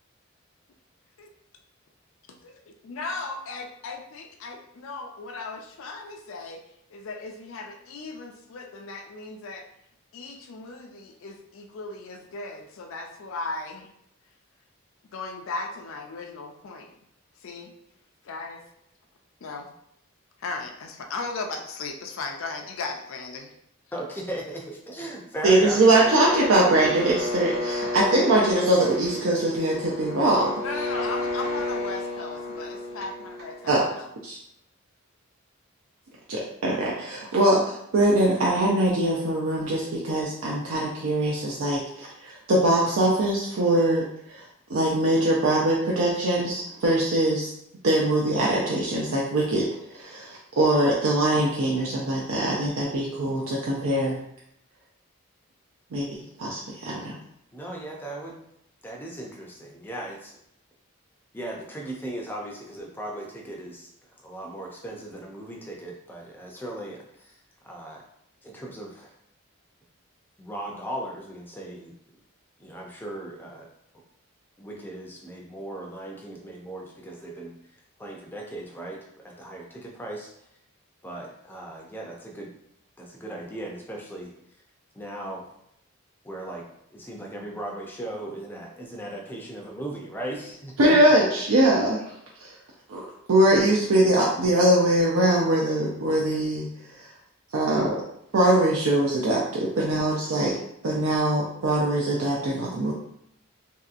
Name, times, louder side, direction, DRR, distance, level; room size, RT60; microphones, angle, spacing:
voice 1, 2.7-6.6 6.9-9.6 10.1-13.9 15.1-16.9 17.4-17.7 18.2-18.6 19.4-19.7 20.4-23.5 30.6-34.1, left 3 dB, 70° left, 3 dB, 0.4 m, -36 dB
voice 2, 23.9-24.4 25.0-25.8 57.5-58.4 58.8-60.3 61.3-63.9 64.2-67.4 67.6-68.0 68.4-69.1 70.4-71.9 72.6-73.7 74.6-77.5 78.0-80.3 81.0-82.5 83.0-84.3 84.9-85.5 86.2-86.6 86.9-91.0, right 1 dB, 10° left, -1 dB, 0.4 m, -37 dB
voice 3, 25.4-30.5 33.7-33.9 34.2-34.4 36.3-44.4 44.7-47.5 47.8-54.2 55.9-57.2 90.8-92.0 92.4-92.5 92.9-93.0 93.3-96.7 97.0-97.1 97.5-98.0 98.3-100.6 100.8-102.9, right 1 dB, 75° right, -4 dB, 0.5 m, -22 dB
sound 1, 25.9-33.7, left 2 dB, 45° right, 1.2 m, -31 dB
3.0 x 2.7 x 2.4 m, 0.74 s
head